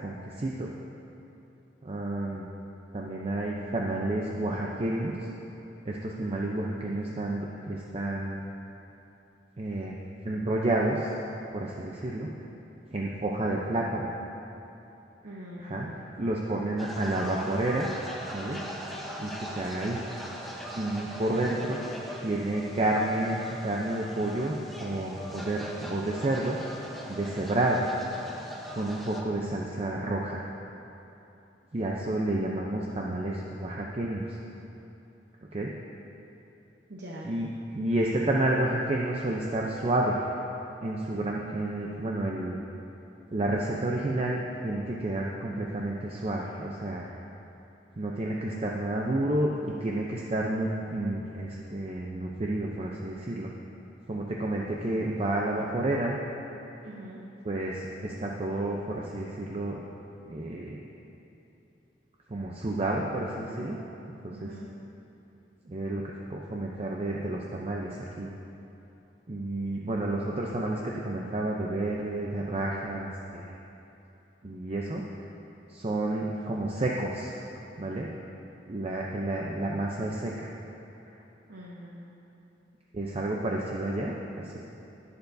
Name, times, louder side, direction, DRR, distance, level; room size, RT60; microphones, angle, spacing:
voice 1, 0.0-0.7 1.8-2.5 2.9-5.1 5.8-8.4 9.6-10.0 10.2-11.1 11.5-12.3 12.9-14.1 15.6-15.9 16.2-17.9 18.3-18.6 19.2-20.0 20.7-21.8 22.2-26.6 27.1-27.9 28.7-30.4 31.7-34.4 35.5-35.7 37.2-37.5 37.7-40.3 40.8-42.6 43.3-47.2 48.0-53.5 54.1-56.2 57.4-59.8 60.3-60.8 62.3-63.8 64.2-64.5 65.7-68.3 69.3-73.5 74.4-75.0 75.7-77.4 77.8-78.1 78.7-80.5 82.9-84.6, right 1 dB, 35° right, -2 dB, 0.6 m, -30 dB
voice 2, 15.2-16.0 36.9-37.3 56.8-57.2 64.3-64.7 81.5-82.1, right 1 dB, 65° right, -4 dB, 1.0 m, -43 dB
sound 1, 16.8-29.2, equal, ahead, 0.9 m, -41 dB
17.5 x 6.9 x 2.7 m, 2.9 s
head